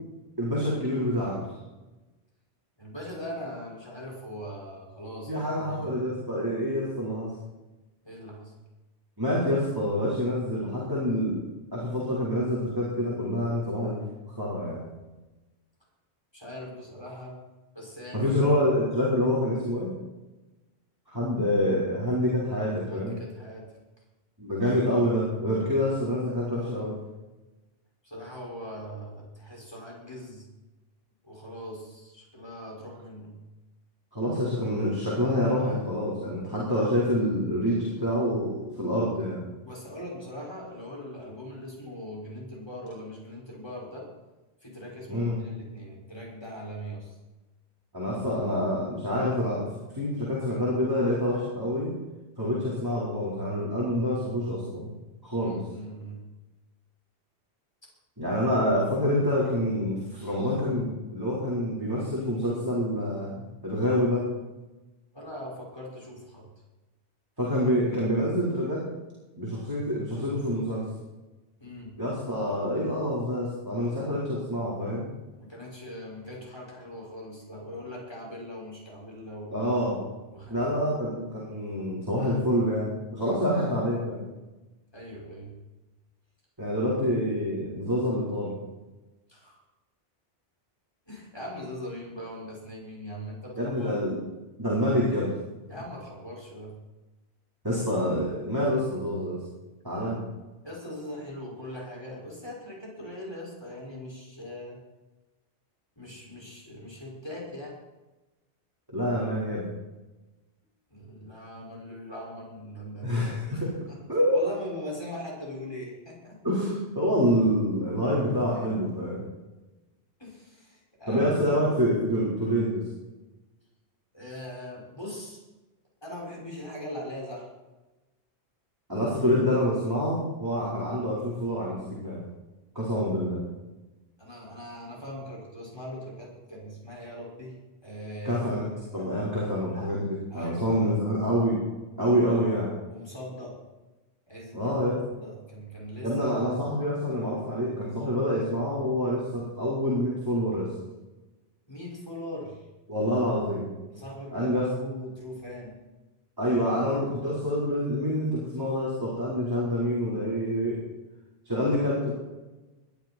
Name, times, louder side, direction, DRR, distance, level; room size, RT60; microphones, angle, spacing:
voice 1, 0.4-1.5 5.3-7.3 9.2-11.5 11.7-14.0 14.4-14.8 18.1-19.9 21.1-23.2 24.4-26.9 34.1-39.4 45.1-45.4 47.9-49.6 49.9-51.9 52.4-54.9 55.2-55.6 58.2-64.3 67.4-68.8 69.4-70.9 72.0-75.1 79.5-80.0 80.5-84.3 86.6-88.6 93.6-94.1 94.6-95.3 97.6-99.4 99.8-100.3 108.9-109.6 113.0-113.7 114.1-114.4 116.4-119.2 121.1-122.9 128.9-132.2 132.7-133.4 138.2-138.6 138.9-141.6 142.0-142.7 144.5-145.0 146.0-150.7 152.9-153.7 154.3-154.7 156.4-160.8 161.4-162.1, equal, 20° right, -7 dB, 4.7 m, -27 dB
voice 2, 2.8-6.2 8.0-8.5 16.3-17.4 17.7-18.4 22.9-23.8 28.0-30.5 31.2-33.3 39.6-44.1 44.6-47.2 55.3-56.2 65.1-66.5 71.6-71.9 75.4-79.5 80.3-80.8 84.9-85.5 89.3-89.6 91.1-93.9 95.7-96.7 100.6-104.8 106.0-107.8 110.9-114.0 114.3-116.4 120.2-121.3 124.1-125.4 126.0-127.5 134.2-137.6 137.8-138.4 138.9-139.1 140.3-141.0 141.9-142.1 142.9-143.6 144.3-146.5 151.7-152.7 153.9-155.7, equal, 20° left, -4 dB, 6.2 m, -41 dB
21.5 x 12.0 x 4.6 m, 1.1 s
omnidirectional pair, 1.1 m